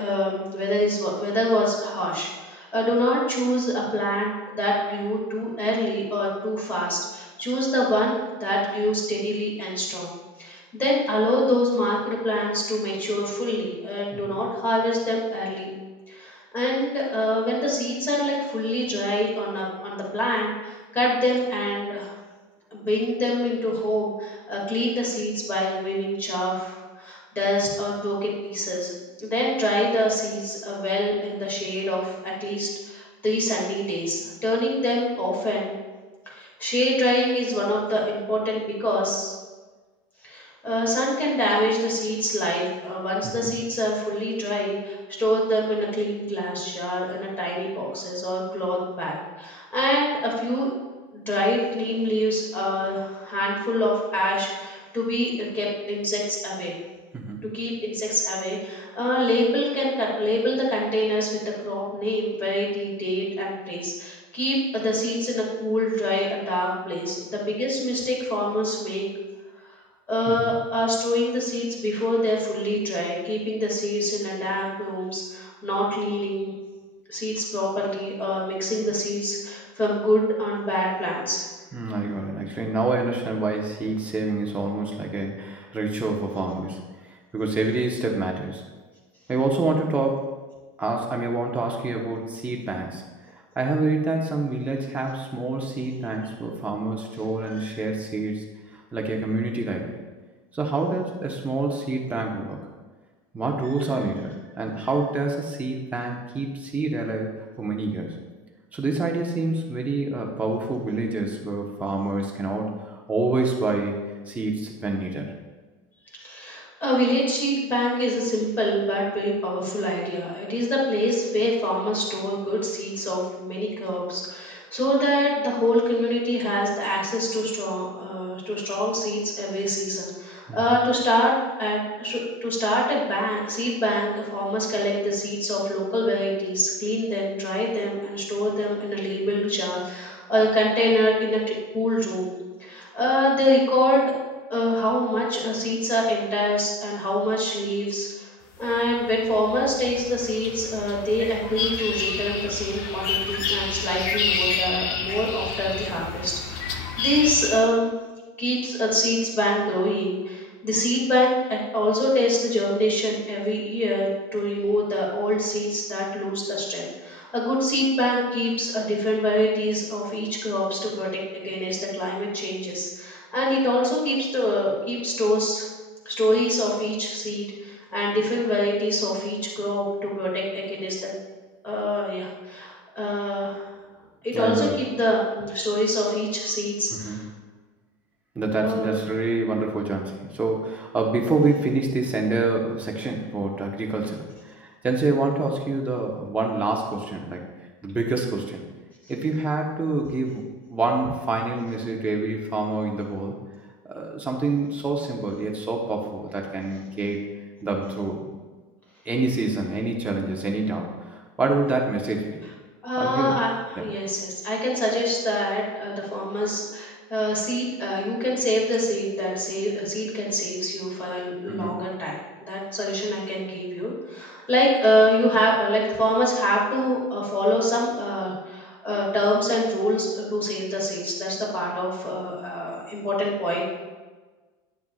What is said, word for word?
um, weather is weather was harsh. Uh, do not choose a plant that grew too early or too fast. Choose the one that grew steadily and strong. Then allow those marked plants to mature fully and do not harvest them early. And uh, when the seeds are like fully dry on a, on the plant, cut them and bring them into home. Uh, clean the seeds by removing chaff, dust, or broken pieces. Then dry the seeds uh, well in the shade of at least three sunny days, turning them often. Shade drying is one of the important because uh, sun can damage the seeds' life. Uh, once the seeds are fully dry, store them in a clean glass jar in a tiny boxes or cloth bag, and a few dried neem leaves, a handful of ash to be uh, kept insects away. Hmm. To keep insects away, a label can co- label the containers with the crop name, variety, date, and place. Keep the seeds in a cool, dry, and dark place. The biggest mistake farmers make uh, Hmm. are storing the seeds before they're fully dry, keeping the seeds in a damp rooms, not cleaning seeds properly, or mixing the seeds from good and bad plants. Mm, I got it. Actually, now I understand why seed saving is almost like a ritual for farmers, because every step matters. I also want to talk, ask, I mean, I want to ask you about seed banks. I have read that some villages have small seed banks where farmers store and share seeds like a community library. So, how does a small seed bank work? What rules are needed? And how does a seed bank keep seed alive for many years? So, this idea seems very uh, powerful villages where farmers cannot always buy seeds when needed. A village seed bank is a simple but very powerful idea. It is the place where farmers store good seeds of many crops so that the whole community has the access to strong uh, to strong seeds every season. Uh, Mhm. to start at sh- to start a bank, seed bank, farmers collect the seeds of local varieties, clean them, dry them, and store them in a labeled jar or a container in a cl- cool room. Uh, they record uh, how much uh, seeds are enters and how much leaves. And when farmers takes the seeds, uh, they agree to return the same quantity and slightly more the more after the harvest. This um, keeps a seeds bank growing. The seed bank ac- also tests the germination every year to remove the old seeds that lose the strength. A good seed bank keeps a different varieties of each crops to protect against the climate changes, and it also keeps the keeps stores stories of each seed and different varieties of each crop to protect against the uh yeah uh it I also got it. keep the mm, stories of each seeds. Mhm. That, that's uh that's really wonderful, Jansi. So, uh, before we finish this entire section about agriculture, Jansi, I want to ask you the one last question, like the biggest question. If you had to give one final message to every farmer in the world, uh, something so simple yet so powerful that can guide them through any season, any challenges, any doubt, what would that message be? Are Uh, you? I, Yeah. yes, yes. I can suggest that uh, the farmers uh, seed. Uh, you can save the seed. That save uh, seed can saves you for a l- Mm-hmm. longer time. That suggestion I can give you. Like uh, you have, uh, like the farmers have to uh, follow some uh, uh, terms and rules uh, to save the seeds. That's the part of uh, uh, important point.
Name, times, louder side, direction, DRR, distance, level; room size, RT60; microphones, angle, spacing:
voice 1, 0.0-10.1 10.4-15.7 16.1-22.1 22.7-28.9 29.2-35.7 36.3-39.3 40.2-50.7 51.1-56.7 57.5-61.3 61.6-69.0 70.1-76.5 77.1-81.5 97.6-97.7 116.2-142.3 142.6-144.1 144.5-148.3 148.6-157.9 158.4-175.7 176.1-181.1 181.6-183.7 184.2-187.2 188.6-188.9 212.8-233.6, equal, 15° left, -3 dB, 2.3 m, -25 dB
voice 2, 57.1-57.5 70.3-70.6 81.7-86.8 87.3-88.6 89.3-90.2 90.8-93.0 93.6-98.4 98.9-99.9 100.5-102.6 103.3-104.3 104.6-107.3 107.6-108.2 108.7-114.0 114.3-115.3 130.5-130.6 184.3-184.7 186.9-187.3 188.3-197.4 197.8-198.7 199.1-200.4 200.7-203.3 203.8-207.2 207.6-208.3 209.0-212.5 213.0-213.4 213.8-213.9 221.5-221.9, right 3 dB, 15° right, 0 dB, 1.1 m, -27 dB
sound 1, 148.8-157.6, left 6 dB, 75° left, 0.9 m, -29 dB
10.5 x 6.9 x 2.4 m, 1.3 s
supercardioid pair, 150°, 11 cm